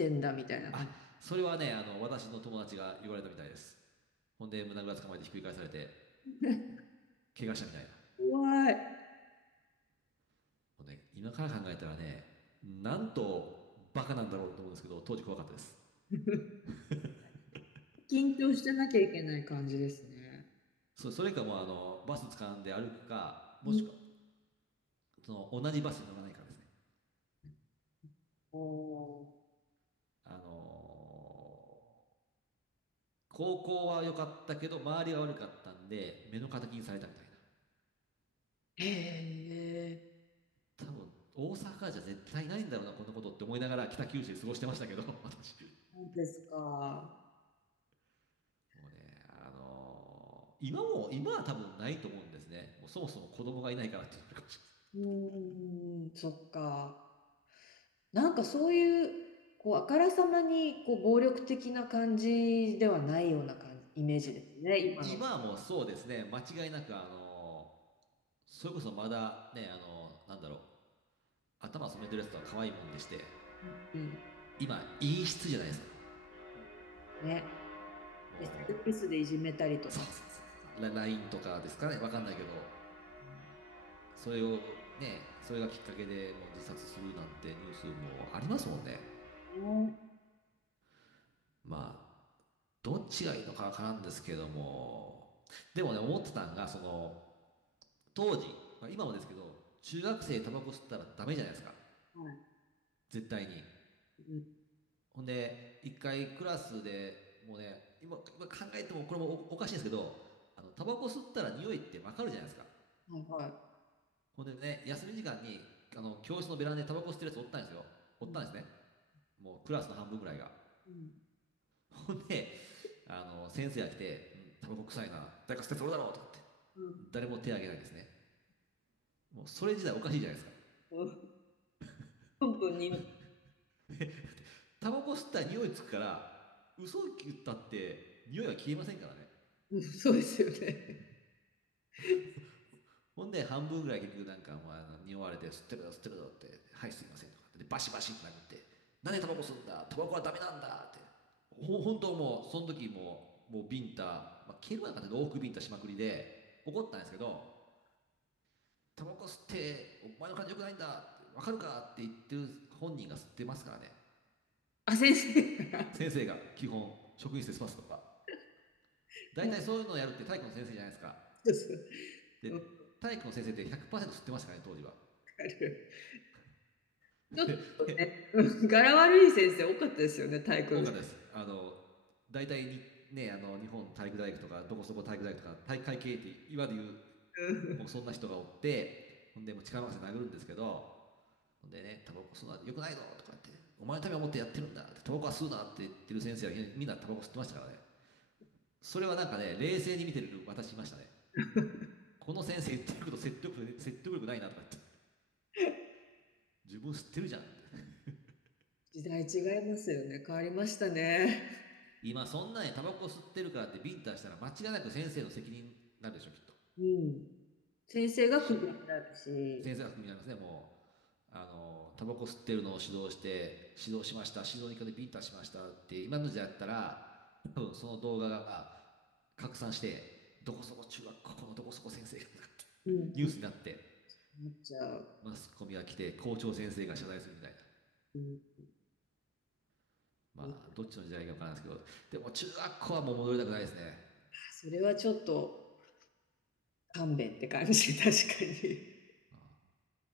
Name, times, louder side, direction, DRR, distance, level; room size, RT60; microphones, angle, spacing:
voice 1, 0.0-0.9 6.3-6.6 8.2-8.8 16.1-16.4 18.1-20.4 23.6-23.8 28.5-29.3 38.8-40.0 45.9-47.0 54.9-56.9 58.1-59.1 59.6-65.2 73.6-74.2 77.2-77.4 78.4-79.8 83.2-83.4 89.5-89.9 102.2-102.4 104.3-104.4 113.1-113.5 118.2-118.4 120.9-121.1 126.8-127.0 130.9-131.1 132.4-133.0 139.7-140.8 141.9-142.2 149.1-149.2 164.9-165.9 168.3-168.4 169.1-169.5 171.4-172.2 172.5-172.6 175.4-176.2 177.4-177.5 178.3-180.9 187.3-187.8 201.3-201.7 205.5-205.8 208.9-211.4 216.8-217.2 217.9-219.7 232.9-233.3 234.4-235.0 238.1-238.4 240.4-240.5 244.3-245.5 246.9-248.8, left 5 dB, 50° left, 8 dB, 0.4 m, -32 dB
voice 2, 0.7-3.7 4.4-5.9 7.4-7.9 10.8-12.2 12.6-13.5 13.8-15.7 16.7-17.2 21.0-23.3 23.6-23.8 25.2-26.6 30.3-32.0 33.3-37.3 40.8-45.7 48.7-54.6 65.0-67.7 68.5-70.6 71.6-73.3 74.6-75.9 78.3-78.7 79.9-80.2 80.6-82.6 84.2-89.0 90.9-91.2 91.6-92.0 92.8-97.1 98.2-98.6 98.8-99.6 99.8-101.7 103.1-103.6 105.1-105.5 105.8-107.2 107.4-110.1 110.6-112.6 114.4-115.6 115.9-117.9 118.3-118.6 119.4-120.5 121.9-126.4 127.0-128.1 129.3-130.5 131.8-132.1 132.9-133.0 133.9-136.2 136.8-138.0 138.3-139.2 142.0-142.2 143.2-148.6 149.0-151.1 151.5-153.2 153.5-154.2 154.6-156.2 156.7-157.4 159.0-161.0 161.3-163.9 165.9-166.9 167.2-168.0 169.3-171.1 172.4-172.5 173.0-174.9 176.3-176.4 177.3-178.0 180.7-181.8 182.3-182.8 183.1-187.0 187.7-188.9 189.4-190.8 191.6-197.8 198.1-198.2 198.8-201.1 202.2-204.6 206.6-208.0 212.0-215.7 216.0-216.3 218.4-218.5 219.6-220.6 221.3-227.0 227.6-228.8 229.4-230.0 230.4-232.5 233.1-233.8 235.2-237.7 240.3-244.0 249.3-249.5, right 4 dB, 60° right, 8 dB, 0.4 m, -41 dB
sound 1, 71.9-89.8, equal, 80° right, 2.0 m, -52 dB
14.0 x 5.2 x 2.4 m, 1.4 s
head